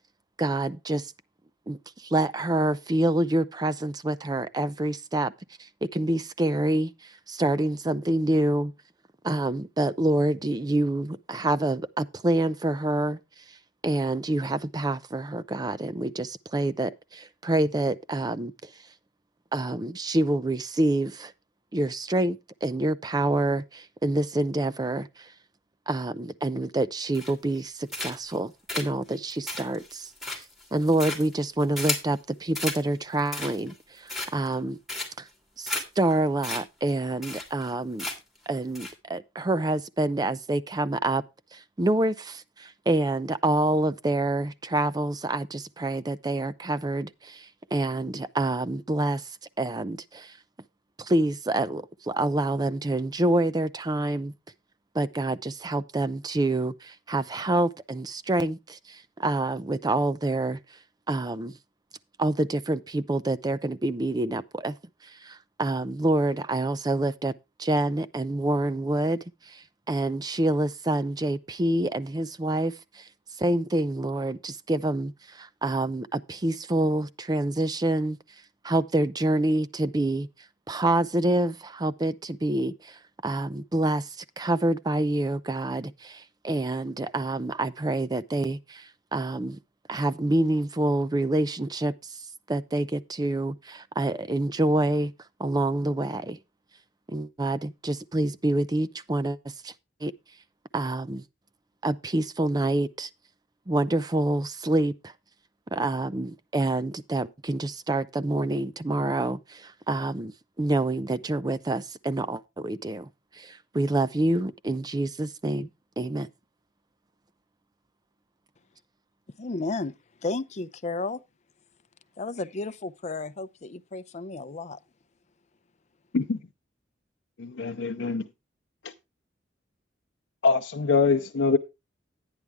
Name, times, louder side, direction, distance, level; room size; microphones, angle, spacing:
voice 1, 0.4-1.1 1.7-5.3 5.6-8.7 9.2-13.2 13.8-18.5 19.5-21.3 21.7-25.3 25.9-30.4 30.7-34.8 35.2-35.3 35.6-38.1 38.5-41.2 41.5-49.3 49.6-50.3 51.0-54.3 54.9-60.6 61.1-61.6 62.2-64.8 65.0-67.3 67.6-69.2 69.5-73.1 73.4-78.2 78.6-80.3 80.7-89.6 89.9-92.2 92.5-95.1 95.4-96.4 97.1-99.4 99.6-99.7 100.0-100.1 100.7-101.2 101.8-103.1 103.7-105.1 105.7-113.1 113.3-115.7 116.0-116.3, right 1 dB, 20° right, 0.5 m, -27 dB
sound 1, 27.1-27.6 27.9-28.4 28.7-32.1 32.5-32.8 33.2-33.7 34.1-34.5 34.9-35.3 35.7-35.8 36.1-36.2 36.4-36.6 36.9-37.0 37.2-37.7 38.0-38.4 38.7-38.9, left 2 dB, ahead, 2.7 m, -33 dB
voice 2, 119.4-120.0 120.2-121.2 122.2-124.8, left 3 dB, 40° left, 0.6 m, -33 dB
voice 3, 127.4-128.2 130.4-131.6, left 4 dB, 80° left, 0.6 m, -23 dB
10.5 x 9.7 x 3.5 m
head